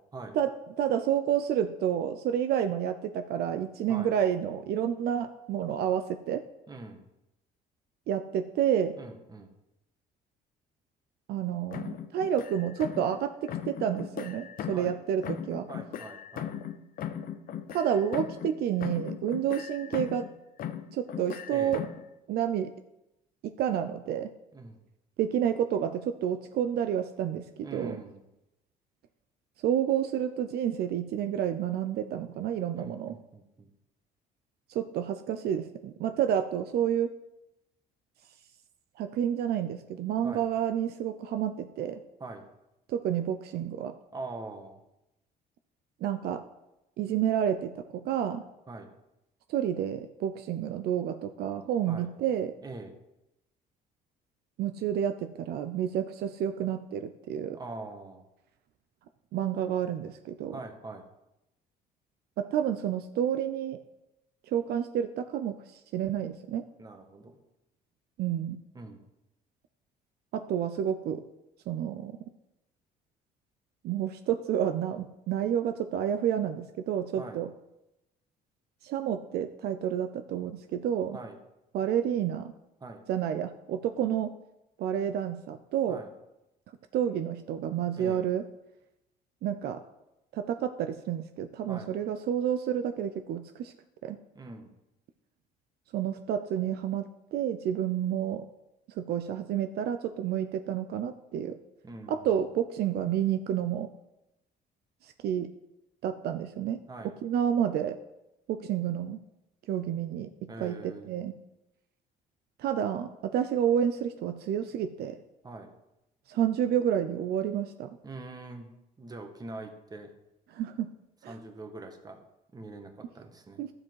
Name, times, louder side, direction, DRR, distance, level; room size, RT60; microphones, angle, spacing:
voice 1, 0.8-6.4 8.1-9.0 11.3-15.7 17.7-20.3 20.9-21.8 22.3-22.7 23.4-24.3 25.2-28.0 29.6-33.1 34.7-37.1 39.0-42.0 42.9-43.9 46.0-46.4 47.0-48.4 49.5-52.5 54.6-57.6 59.3-60.6 62.4-63.8 64.5-65.6 65.9-66.6 68.2-68.6 70.3-71.2 71.7-72.2 73.8-77.5 78.8-81.2 81.7-82.5 83.1-84.3 84.8-86.0 86.9-88.4 89.4-89.8 90.3-93.7 94.0-94.2 95.9-98.5 99.0-101.6 102.1-103.9 105.2-105.5 106.0-106.8 107.2-108.0 108.5-109.2 109.7-111.3 112.6-115.2 116.3-118.0 120.5-120.9 121.2-121.3 123.6-123.7, right 9 dB, 70° right, 8 dB, 0.6 m, -29 dB
voice 2, 6.7-7.0 9.0-9.5 14.7-14.9 15.7-16.5 21.5-21.8 24.5-24.8 27.6-28.3 32.8-33.7 40.2-40.5 42.2-42.5 44.1-44.8 48.7-48.9 51.9-52.1 52.6-53.0 57.5-58.2 60.5-61.1 66.8-67.4 68.7-69.0 77.2-77.4 81.1-81.4 82.8-83.0 85.9-86.1 88.0-88.2 91.7-91.9 94.3-94.7 101.8-102.3 106.9-107.1 110.5-111.1 115.4-115.7 118.0-118.7 119.0-120.1 121.3-122.2 122.5-123.6, right 3 dB, 25° right, 5 dB, 1.5 m, -43 dB
sound 1, 11.7-13.2 13.5-15.0 15.2-18.6 18.8-20.3 20.6-22.1, left 9 dB, 60° left, 0.8 m, -38 dB
12.0 x 7.4 x 4.7 m, 0.90 s
cardioid pair, 110°, 17 cm